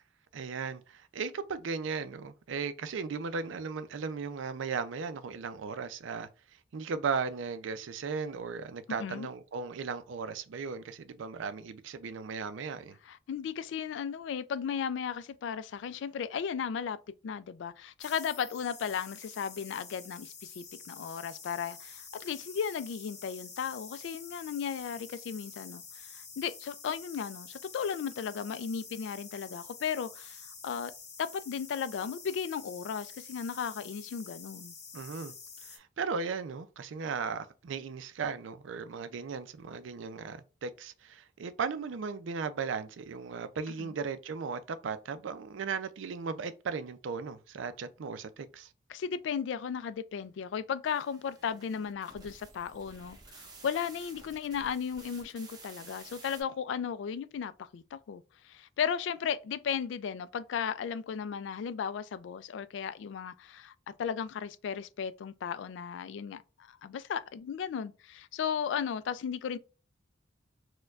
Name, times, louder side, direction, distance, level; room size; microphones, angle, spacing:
voice 1, 0.3-6.3 6.7-13.0 34.9-35.3 35.7-48.7, right 5 dB, 85° right, 0.4 m, -36 dB
voice 2, 8.9-9.3 13.0-17.0 17.2-30.9 31.2-34.7 43.8-43.9 48.9-69.6, left 7 dB, 75° left, 0.3 m, -35 dB
sound 1, 18.0-35.8, left 5 dB, 35° left, 0.8 m, -48 dB
sound 2, 50.8-56.4, right 3 dB, 20° right, 0.7 m, -52 dB
4.4 x 2.2 x 2.4 m
head